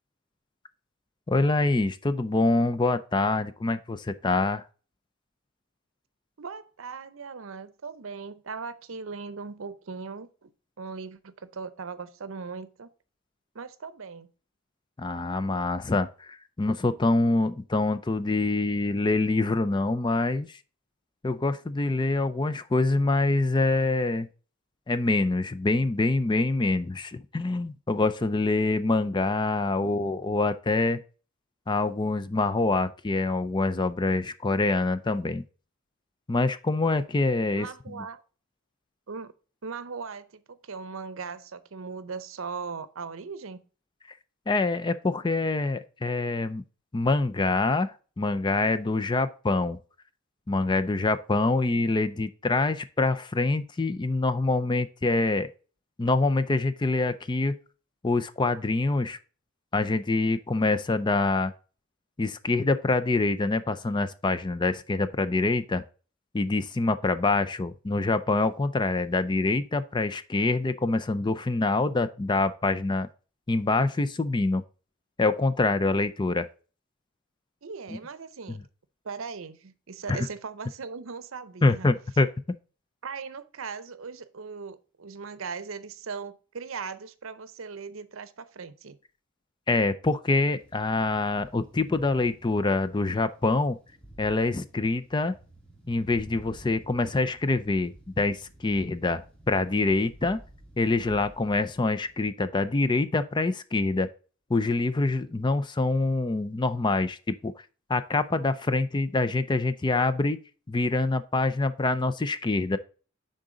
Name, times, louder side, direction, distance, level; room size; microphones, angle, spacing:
voice 1, 1.3-4.6 15.0-20.6 21.2-24.3 24.9-31.0 31.7-35.4 36.3-38.0 44.5-46.6 46.9-49.8 50.5-55.5 56.0-57.6 58.0-59.2 59.7-61.5 62.2-65.8 66.3-73.1 73.5-74.6 75.2-76.5 77.9-78.0 78.5-78.6 80.1-80.3 81.6-82.3 89.7-93.8 94.2-95.3 95.9-100.4 100.8-104.1 104.5-107.5 107.9-110.4 110.7-112.8, left 3 dB, 20° left, 0.4 m, -25 dB
voice 2, 6.4-10.5 10.8-12.9 13.5-14.3 29.8-29.9 37.5-38.2 39.1-39.3 39.6-43.6 77.6-78.6 79.0-81.9 83.0-89.0, right 5 dB, 75° right, 0.7 m, -39 dB
sound 1, 90.3-102.3, right 1 dB, 5° left, 2.2 m, -51 dB
10.0 x 3.9 x 3.8 m
head